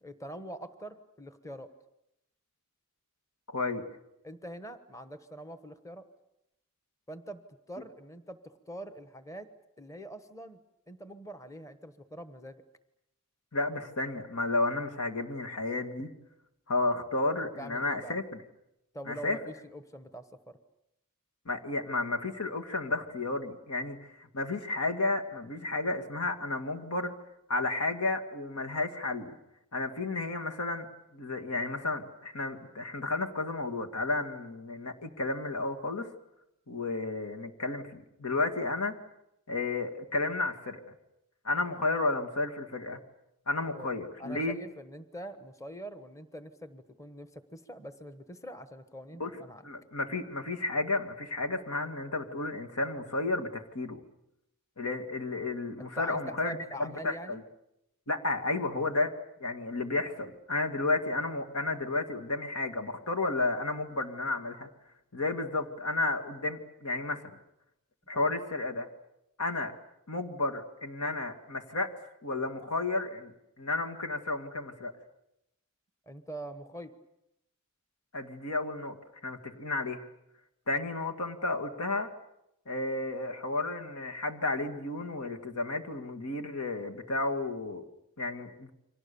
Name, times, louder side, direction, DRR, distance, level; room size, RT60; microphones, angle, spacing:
voice 1, 0.0-1.7 4.2-6.1 7.1-7.4 7.7-9.5 9.8-10.6 10.9-12.6 17.4-18.2 18.9-20.6 43.7-43.9 44.2-49.6 55.8-57.4 68.1-68.3 76.1-76.9, right 1 dB, 15° left, 10 dB, 1.2 m, -44 dB
voice 2, 3.5-3.8 13.5-16.1 16.7-18.4 19.1-19.4 21.5-27.1 27.5-29.4 29.7-30.9 31.1-36.1 36.7-39.0 39.5-40.8 41.4-43.0 43.5-44.6 49.2-49.3 49.6-54.0 54.8-57.4 58.1-59.1 59.4-64.7 65.1-67.4 68.1-68.9 69.4-69.7 70.1-71.9 72.2-74.9 78.1-79.0 79.2-80.0 80.7-82.1 82.7-87.8 88.2-88.7, left 2 dB, 90° left, 5 dB, 2.2 m, -32 dB
29.5 x 24.5 x 7.0 m, 0.84 s
head